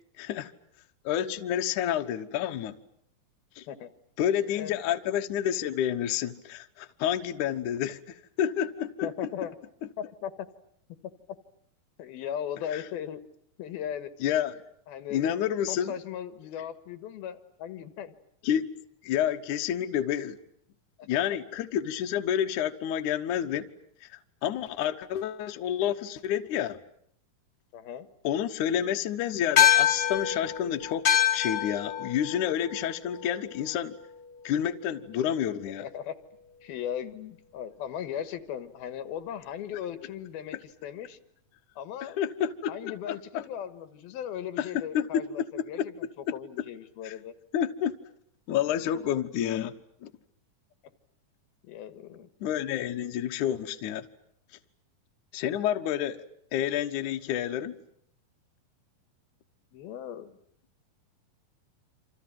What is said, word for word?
Ölçümleri sen al dedi, tamam mı? Böyle deyince Evet. arkadaş ne dese beğenirsin. Hangi ben dedi. Ya o da yani Ya hani inanır çok mısın saçma bir cevap duydum da hangi ben? ki ya kesinlikle be- yani kırk yıl düşünsen böyle bir şey aklıma gelmezdi. Ama arkadaş o lafı söyledi ya, Aha. onun söylemesinden ziyade asistanın şaşkınlığı çok şeydi ya. Yüzüne öyle bir şaşkınlık geldi ki insan gülmekten duramıyordu ya. Ya ama gerçekten hani o da hangi ölçüm demek istemiş ama hangi ben çıkıp ağzına düşünsene öyle bir şeyle karşılaşsak gerçekten çok komik bir şeymiş bu arada. Vallahi çok komikti ya. Ya, Böyle eğlenceli bir şey olmuştu ya. Senin var böyle eğlenceli hikayelerin? ya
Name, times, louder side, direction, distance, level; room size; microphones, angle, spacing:
voice 1, 0.2-0.5 1.0-2.8 3.6-3.7 4.2-9.3 12.7-12.8 14.2-14.5 15.1-15.9 18.4-18.7 19.0-20.4 21.0-23.7 24.0-26.8 28.2-34.0 34.4-35.9 42.0-43.4 44.6-44.7 44.9-45.1 45.4-45.5 45.8-45.9 47.0-47.2 47.5-47.9 48.5-49.7 50.0-50.1 52.4-54.1 55.3-56.2 56.5-57.8, left 10 dB, 65° left, 2.4 m, -29 dB
voice 2, 9.0-9.5 10.0-10.3 12.0-13.2 13.6-14.1 14.9-15.3 15.7-18.1 21.0-21.2 27.7-28.1 35.8-36.1 36.6-41.2 41.8-42.2 42.7-47.3 51.6-52.3 59.7-60.4, left 9 dB, 80° left, 3.4 m, -38 dB
sound 1, 29.6-34.2, left 10 dB, 45° left, 2.1 m, -26 dB
28.0 x 27.0 x 7.7 m
omnidirectional pair, 4.3 m